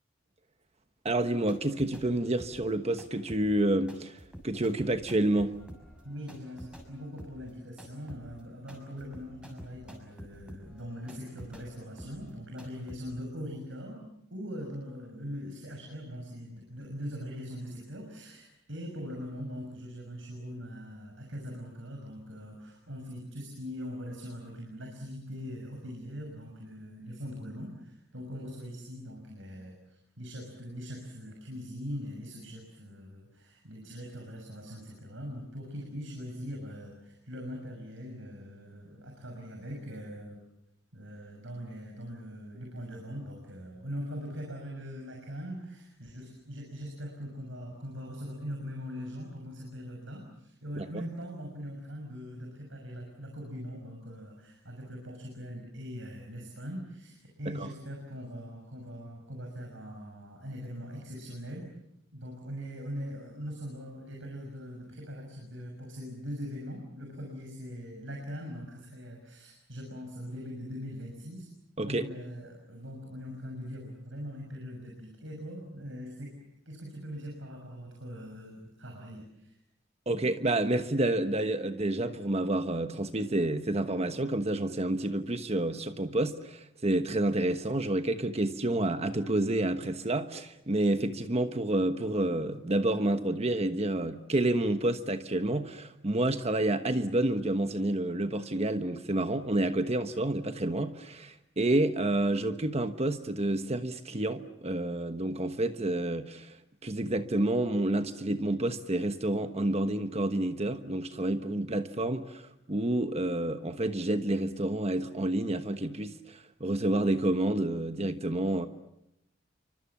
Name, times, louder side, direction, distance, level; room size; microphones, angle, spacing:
voice 1, 1.0-5.5 50.7-50.9 57.5-57.7 71.8-72.0 80.1-106.6 106.8-118.7, right 1 dB, 35° right, 1.2 m, -29 dB
sound 1, 1.1-2.1 2.4-11.7 12.0-12.3 12.6-13.0, equal, 5° right, 6.4 m, -49 dB
voice 2, 6.0-14.0 14.3-40.4 40.9-61.7 62.1-71.5 71.8-76.3 76.7-79.5, equal, 75° right, 6.4 m, -41 dB
29.5 x 24.5 x 7.3 m
head